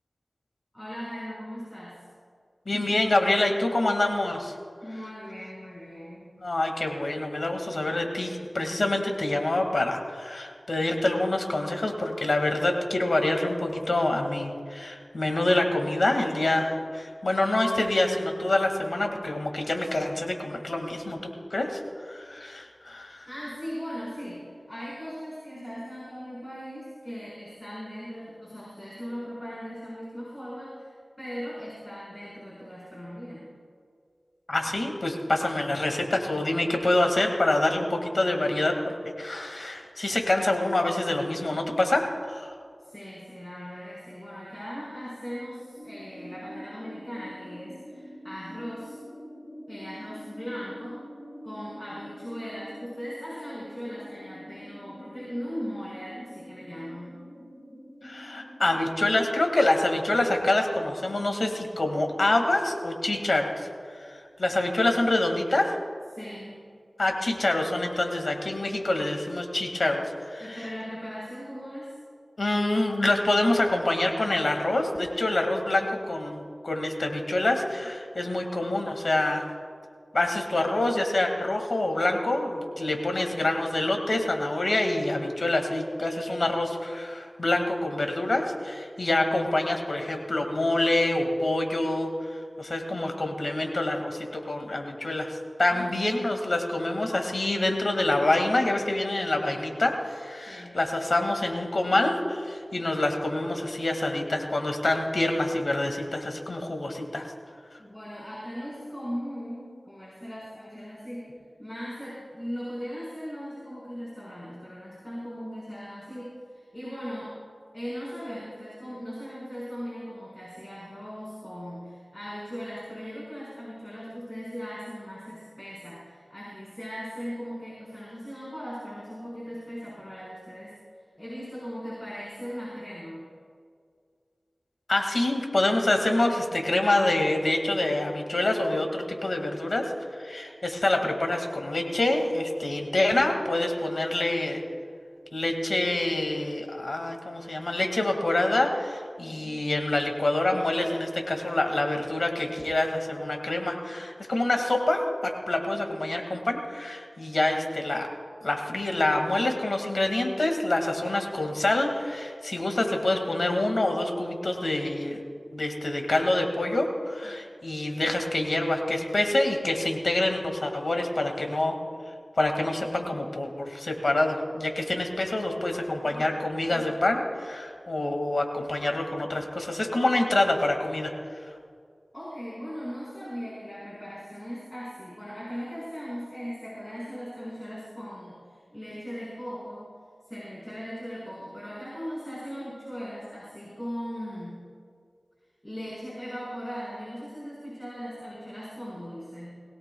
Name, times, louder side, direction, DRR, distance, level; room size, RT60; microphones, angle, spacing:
voice 1, 0.7-2.0 4.8-6.3 23.3-30.9 31.2-33.5 36.6-37.0 42.8-49.0 49.7-51.0 51.4-57.2 66.1-66.6 70.4-72.0 95.7-96.0 100.4-100.8 107.8-111.3 111.6-117.4 117.7-130.7 131.2-133.3 149.2-149.6 176.1-176.9 182.1-189.9 190.3-194.6 195.6-199.6, equal, 20° left, -6 dB, 4.3 m, -38 dB
voice 2, 2.7-4.5 6.4-23.3 34.5-42.6 58.0-63.7 64.0-65.8 67.0-70.7 72.4-79.4 80.1-107.3 134.9-139.8 140.1-144.6 145.3-158.1 158.4-165.2 165.5-171.8 172.4-181.1, left 2 dB, 70° left, 3 dB, 1.9 m, -26 dB
sound 1, 45.7-58.8, equal, 5° left, 3.4 m, -45 dB
21.5 x 17.0 x 2.3 m, 2.1 s
wide cardioid pair, 45°, 0 cm